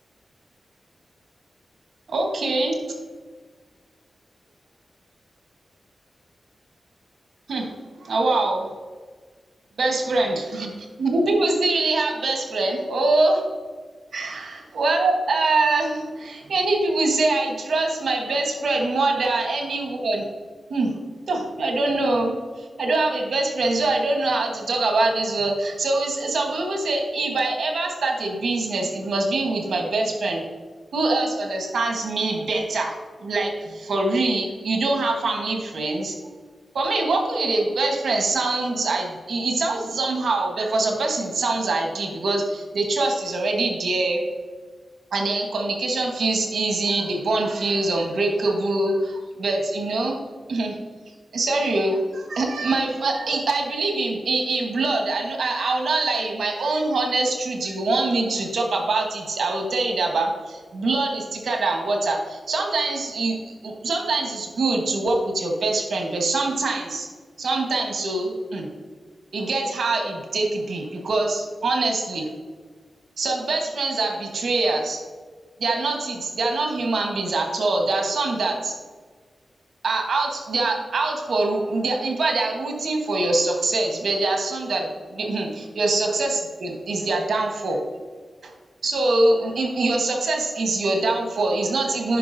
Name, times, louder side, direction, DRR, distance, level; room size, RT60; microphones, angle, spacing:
voice 1, 2.1-2.8 7.5-7.7 8.0-8.7 9.8-13.4 14.1-20.2 20.7-21.0 21.3-22.4 22.8-30.4 30.9-36.1 36.7-44.2 45.1-50.2 50.5-50.8 51.3-63.4 63.6-67.1 67.4-68.7 69.3-72.3 73.2-75.0 75.6-78.7 79.8-87.8 88.4-88.5 88.8-92.2, right 2 dB, 80° right, 2 dB, 1.2 m, -24 dB
9.3 x 5.8 x 2.6 m, 1.4 s
wide cardioid pair, 110°, 0 cm